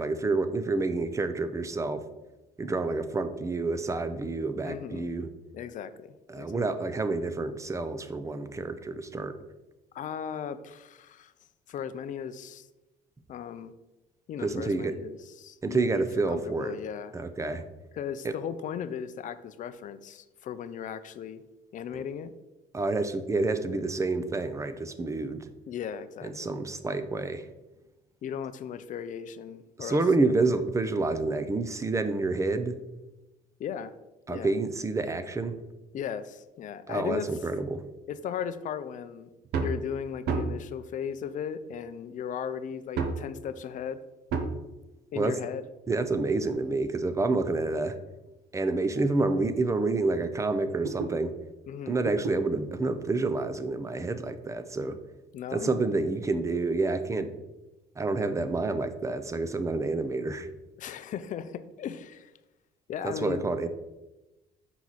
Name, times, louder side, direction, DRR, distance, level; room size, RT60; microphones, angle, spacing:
voice 1, 0.0-2.0 2.6-5.3 6.3-9.4 14.4-15.0 15.6-16.8 17.1-17.6 18.2-18.3 21.9-22.0 22.7-25.5 26.2-27.5 29.8-32.8 34.3-35.6 36.9-37.8 45.2-45.4 45.9-48.0 48.5-51.3 51.9-55.0 55.5-57.3 58.0-60.5 63.0-63.7, right 3 dB, 15° right, 10 dB, 0.5 m, -28 dB
voice 2, 4.6-5.1 5.5-6.6 9.9-11.3 11.7-12.7 13.3-13.7 14.3-17.1 17.9-21.4 21.7-22.3 25.7-26.5 28.2-30.5 33.6-33.9 34.3-34.5 35.9-37.3 38.1-39.3 39.6-44.0 45.1-45.6 51.7-52.0 55.3-55.7 60.8-62.3 62.9-63.5, left 8 dB, 50° left, 12 dB, 0.5 m, -37 dB
sound 1, 39.4-39.8 40.2-40.7 41.7-41.8 42.9-43.3 44.3-44.6 46.0-47.6 48.3-48.4 49.0-49.1 49.4-49.5 49.9-51.2 52.0-52.4 53.7-53.8, right 4 dB, 70° right, 0.8 m, -32 dB
5.7 x 4.6 x 4.0 m, 1.0 s
cardioid pair, 110°, 17 cm